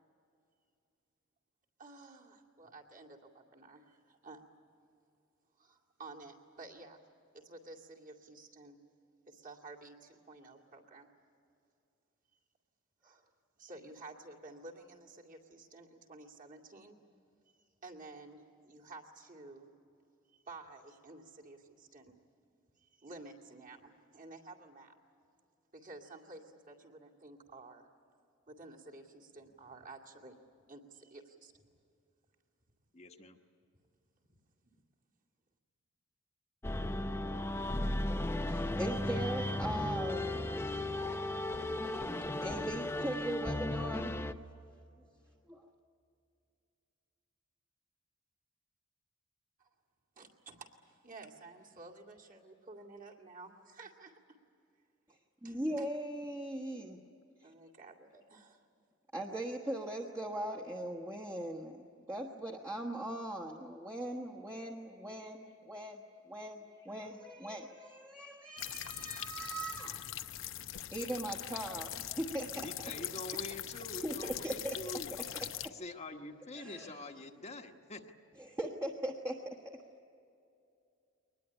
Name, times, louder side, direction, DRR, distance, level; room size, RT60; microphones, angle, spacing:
voice 1, 1.8-4.5 5.6-7.0 7.3-8.8 9.3-11.1 13.0-13.3 13.6-17.0 17.8-19.7 20.3-22.2 22.7-24.9 25.7-27.9 28.5-30.3 30.7-31.7 34.3-34.8 49.6-49.7 50.2-54.4 55.4-55.9 57.4-58.6, right 2 dB, 40° right, -1 dB, 2.4 m, -52 dB
voice 2, 32.9-33.4 72.5-75.2 75.7-78.1, left 2 dB, 35° left, 3 dB, 1.2 m, -45 dB
sound 1, 36.6-44.3, left 1 dB, 10° left, 0.6 m, -35 dB
voice 3, 38.4-41.2 41.9-44.2 45.5-45.7 55.4-57.0 57.4-57.5 59.1-70.1 70.9-72.7 74.0-74.8 75.1-75.3 75.6-75.7 76.5-76.9 78.5-79.8, right 1 dB, 15° right, -1 dB, 1.3 m, -40 dB
sound 2, 68.6-75.7, left 12 dB, 75° left, 0.7 m, -42 dB
23.0 x 20.0 x 10.0 m, 2.6 s
head